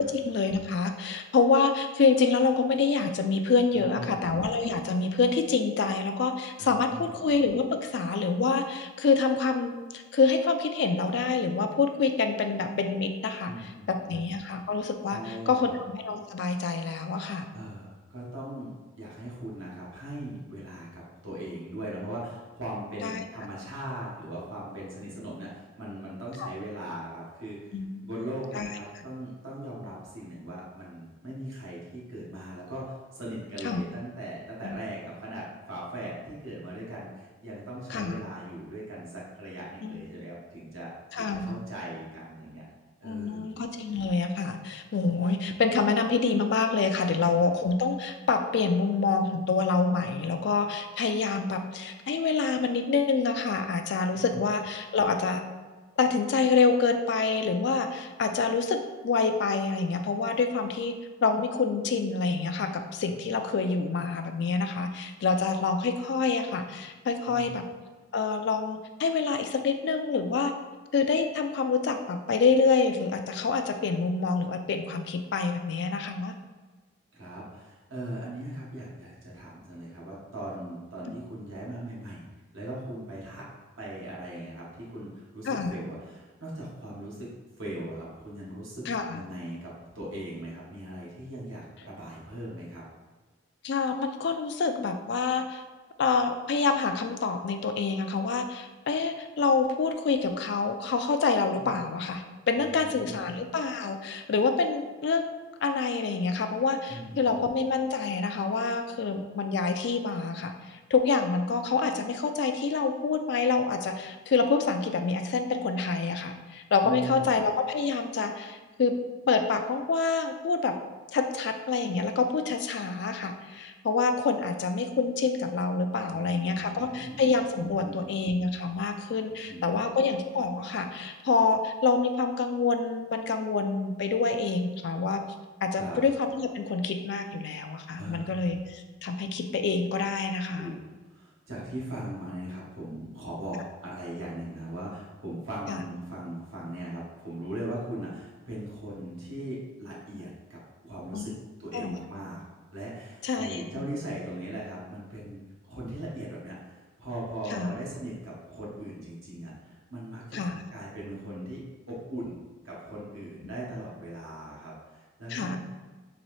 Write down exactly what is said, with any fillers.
จริงเลยนะคะ เพราะว่าคือจริง ๆ แล้วเราก็ไม่ได้อยากจะมีเพื่อนเยอะอะค่ะ แต่ว่าเราอยากจะมีเพื่อนที่จริงใจ แล้วก็สามารถพูดคุย หรือว่าปรึกษา หรือว่าคือทำความ คือให้ความคิดเห็นเราได้ หรือว่าพูดคุยกันเป็นแบบเป็นมิตรอะค่ะ แบบนี้อะค่ะ ก็รู้สึกว่า ก็คนทำให้เราสบายใจแล้วอะค่ะ เอ่อ ก็ต้องอยากให้คุณนะครับให้เวลากับตัวเองด้วยนะ เพราะว่าความเป็นได้คธร่รมะ ชาติ หรือว่าความเป็นสนิทสนมเนี่ยมัน มันต้องคใ่ช้ะ เวลาครับ คืออืม บนโลกไดเนี้้ยนะครับ ค่ะ ต้อง ต้องยอมรับสิ่งหนึ่งว่า มันไม่มีใครที่เกิดมาแล้วก็สนิทกันคเล่ะ ยตั้งแต่ ตั้งแอตื่แรม กครับ ขนาดฝาแฝดที่เกิดมาด้วยกัน ยังต้องใชค้่เวะ ลาอยู่ด้วยกันสักระยะหนึ่งเลย อืม ใช่ไหมครับ ถึงจะ คถึ่งจะเข้าะ ใจกัน อย่างเงี้ย เออือ ม ก็จริงเลยอะค่ะ โอ้โฮ เป็นคำแนะนำที่ดีมาก ๆ เลยค่ะ เดี๋ยวเราคงต้องปรับเปลี่ยนมุมมองของตัวเราใหม่ แล้วก็พยายามแบบให้เวลามันนิดหนึ่งอะค่ะ อาจจะรู้สึกว่า เราอาจจะตัดสินใจเร็วเกินไป หรือว่าอาจจะรู้สึกไวไป อะไรอย่างเงี้ย เพราะว่าด้วยความที่เราไม่คุ้นชิน อะไรอย่างเงี้ยค่ะ กับสิ่งที่เราเคยอยู่มา แบบเนี้ยนะคะ เราจะลองค่อย ๆ อะค่ะ ค่อย ๆ แบบ เอ่อ ลองให้เวลาอีกสักนิดหนึ่ง หรือว่าคือได้ทำความรู้จักแบบไปเรื่อย ๆ หรืออาจจะ เขาอาจจะเปลี่ยนมุมมอง หรือว่าเปลี่ยนความคิดไป แบบเนี้ยนะคะ ครับ เอ่อ อันเนี้ยครับอยาก อยากจะถามจังเลยครับว่า ตอน ตอนที่คุณย้ายมาใหม่ ๆ แล้วก็คุณไปทัก ไปอะไรอย่างเงี้ยครับ ที่คุณรู้คส่ึก ะ fail อะ นอกจากความรู้สึก fail อะครับ คุณยังรู้สึกค่ยัะ งไงกับตัวเองไหมครับ? มีอะไรที่ยังอยากระบายเพิ่มไหมครับ? ค่ะ มันก็รู้สึกแบบว่า เอ่อ พยายามหาคำตอบในตัวเองอะค่ะว่า เอ๊ะ เราพูดคุยกับเขา เขาเข้าใจเราหรือเปล่าอะค่ะ เป็นเรื่องการสื่อสารหรือเปล่า หรือว่าเป็นเรื่องอะไร อะไรอย่างเงี้ยค่ะ เพราะว่าอืคือเราก็ม ไม่มั่นใจอะนะคะว่า คือมันย้ายที่มาอะค่ะ ทุกอย่างมันก็ เขาอาจจะไม่เข้าใจที่เราพูดไหม เราอาจจะ คือเราพูดภาษาอังกฤษแบบมี accent เป็นคนไทยอะค่ะ เราก็ไม่เข้าใจ เราก็พยายามจะ คือเปิดปากกว้าง ๆ พูดแบบชัด ๆ อะไรอย่างเงี้ย แล้วก็พูดช้า ๆ อะค่ะ เพราะว่าคนอาจจะไม่คุ้นชินกับเราหรือเปล่า อะไรอย่างเงี้ยค่ะ ก็พยายามสำรวจตัวเองอะค่ะมากขึ้น อืแต่ว่าก็อย่างที่ม บอกอะค่ะ พอเรามีความกังวล มันกังวลไปด้วยเองค่ะว่า อาจจะครับ ด้วยความที่เราเป็นคนคิดมากอยู่แล้วอะค่ะ เมันก็ออ เลยทำให้คิดไปเองก็ได้นะคะ ถูก จากที่ฟังมาเนี่ยครับ ผมขอบอกค่ะ อะไรอย่างหนึ่งนะว่า ผมฟัง ค่ะ ฟัง ฟังเนี่ยครับ ผมรู้เลยว่า คุณน่ะเป็นคนที่ละเอียดกับความรอูื้สึกตัวเองม มาก ๆ และใช่ไอ้เจ้าค่ะ นิสัยตรงนี้แหละครับ มันเป็นคนที่ละเอียดแบบเนี้ย พอ พอ ค่พอะ ได้สนิทกับคนอื่นจริง ๆ อะ มันมักจคะ่ะ กลายเป็นคนที่อบอุ่นกับคนอื่นได้ตลอดเวลาอะครับ แล้วคเนี่่ย ะ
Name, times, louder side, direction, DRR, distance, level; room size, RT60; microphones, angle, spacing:
voice 1, 0.0-17.5 23.0-23.2 26.4-26.5 27.7-28.0 28.5-28.7 33.6-33.8 34.6-34.7 37.9-38.2 39.8-40.0 41.1-41.5 43.0-55.4 56.0-58.8 59.0-60.9 61.2-67.6 68.1-70.5 70.9-76.3 85.5-85.7 88.9-89.2 93.6-95.6 96.0-118.9 119.3-120.7 121.1-135.2 135.6-140.7 145.7-145.8 151.1-151.3 151.7-151.9 153.2-153.6 157.5-157.8 160.3-160.6 165.3-165.6, left 4 dB, 55° left, 7 dB, 0.3 m, -27 dB
voice 2, 3.7-4.3 6.6-7.1 13.4-14.2 15.1-15.7 17.5-27.8 28.0-42.7 43.0-43.5 47.1-47.4 54.1-54.3 67.3-67.5 77.1-82.2 82.5-83.4 83.8-87.3 87.6-88.8 89.1-92.8 101.5-101.8 102.5-103.2 106.9-107.3 116.8-117.3 126.1-127.2 127.8-128.2 129.3-129.9 135.7-136.0 138.0-138.5 140.4-140.8 141.1-151.3 151.6-152.4 152.7-160.4 160.7-161.6 161.9-165.6, right 1 dB, 75° right, -5 dB, 1.3 m, -39 dB
3.9 x 3.0 x 3.2 m, 1.3 s
head